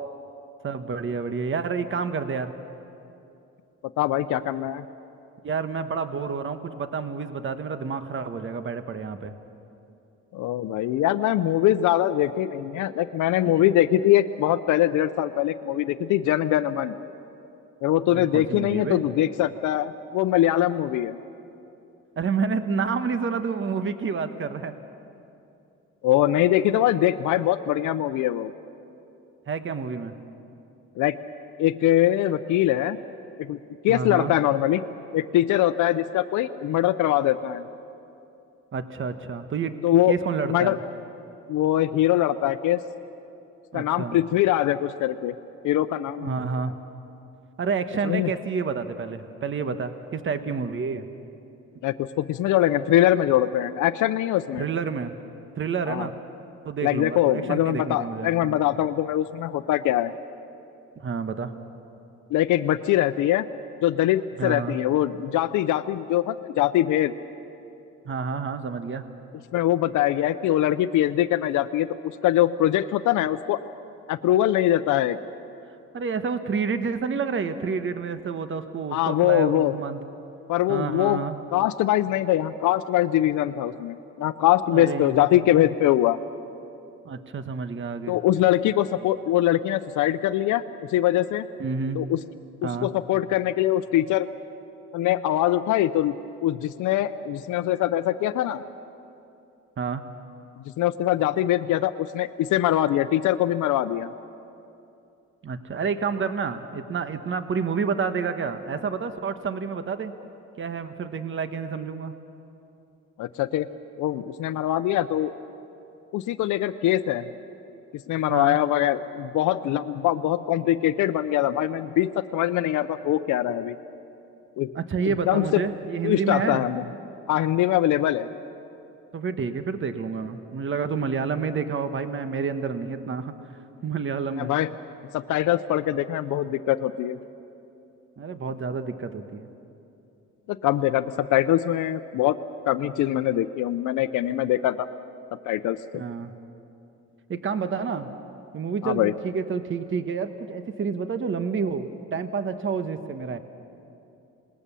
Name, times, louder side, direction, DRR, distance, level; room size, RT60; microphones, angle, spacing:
voice 1, 0.6-2.5 5.4-9.3 18.1-19.0 22.2-24.8 29.5-30.1 33.9-34.3 38.7-40.8 43.7-44.2 46.2-46.8 47.6-51.0 54.6-55.2 55.5-56.1 56.6-58.5 61.0-61.5 64.4-64.8 68.0-69.0 75.9-80.0 80.7-81.4 84.7-85.2 87.0-88.2 91.6-92.0 92.6-92.9 99.8-100.0 105.4-110.1 110.6-112.1 118.3-118.6 124.7-126.7 129.1-133.3 133.8-134.5 138.2-139.5 145.9-146.3 147.3-148.1 148.5-153.4, right 5 dB, 40° right, 9 dB, 1.2 m, -29 dB
voice 2, 4.0-4.8 10.3-16.9 17.8-21.2 26.0-28.5 31.0-31.2 31.6-33.0 33.4-33.6 33.8-34.8 35.1-37.7 39.8-40.1 40.5-40.8 41.5-42.8 43.7-45.3 45.6-46.4 48.0-48.3 51.8-54.7 55.9-56.1 56.8-60.1 62.3-63.4 63.8-67.1 69.5-71.9 72.2-73.6 74.1-75.2 78.9-79.7 80.5-81.2 81.5-86.2 88.1-90.6 90.9-91.5 91.9-92.2 92.6-94.3 94.9-96.1 96.4-98.6 100.8-104.1 113.2-113.7 114.0-115.3 116.1-117.2 118.1-123.8 124.6-124.7 125.3-125.6 126.0-126.8 127.3-128.3 134.4-134.7 135.1-137.2 140.5-142.4 142.7-144.9 145.4-145.8 148.8-149.1, left 13 dB, 80° left, 9 dB, 0.6 m, -22 dB
27.0 x 19.5 x 6.9 m, 2.7 s
cardioid pair, 90°, 30 cm